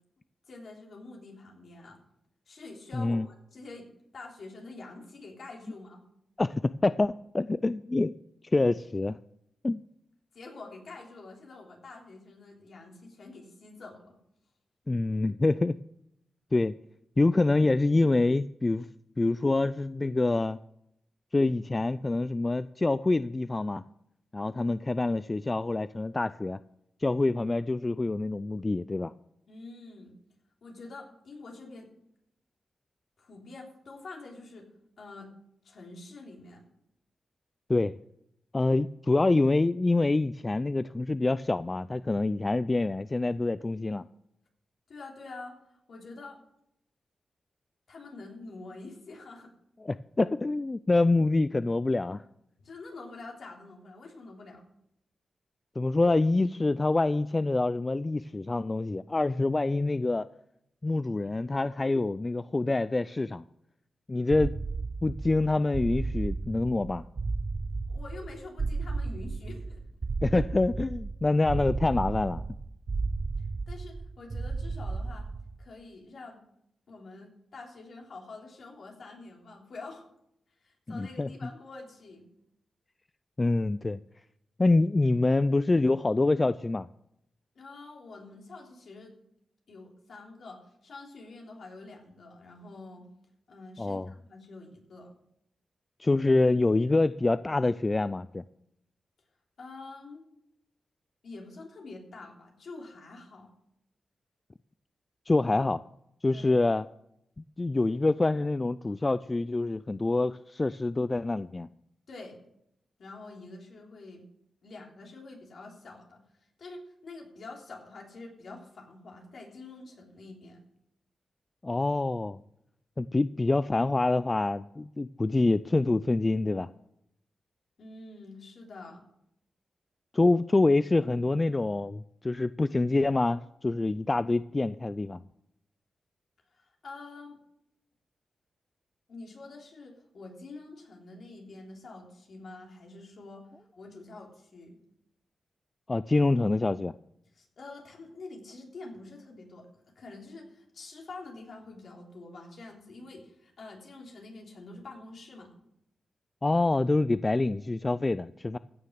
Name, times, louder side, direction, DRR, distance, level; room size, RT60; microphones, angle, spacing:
voice 1, 0.5-2.0 2.5-6.0 10.3-14.2 29.5-30.2 30.6-31.9 33.2-34.7 35.0-35.3 35.6-36.7 44.9-45.6 45.9-46.4 47.9-49.5 52.6-54.6 67.9-69.8 73.7-75.3 75.6-76.4 76.9-80.0 80.6-82.3 87.6-89.1 89.7-93.1 93.5-95.1 99.6-100.2 101.2-103.5 106.3-106.6 112.1-112.4 113.0-114.2 114.6-116.2 116.6-120.6 127.8-129.0 136.5-137.4 139.1-143.5 143.8-144.8 147.3-149.7 150.0-155.5, left 3 dB, 70° left, 0 dB, 3.5 m, -46 dB
voice 2, 2.9-3.3 6.4-8.1 8.5-9.2 9.6-9.8 14.9-15.8 16.5-16.7 17.2-18.9 19.2-20.6 21.3-23.8 24.3-26.6 27.0-29.1 37.7-37.9 38.5-44.0 49.8-52.2 55.8-60.3 60.8-63.4 64.1-64.5 65.0-67.0 70.2-72.4 80.9-81.3 83.4-84.0 84.6-86.9 93.8-94.1 96.0-98.4 105.3-105.8 106.2-106.9 107.6-111.7 121.6-122.4 123.0-126.7 130.1-135.2 145.9-146.9 156.4-158.6, left 2 dB, 30° left, 15 dB, 0.3 m, -26 dB
sound 1, 64.3-75.7, right 3 dB, 45° right, 0.6 m, -34 dB
16.0 x 6.6 x 6.5 m, 0.77 s
cardioid pair, 70°, 0 cm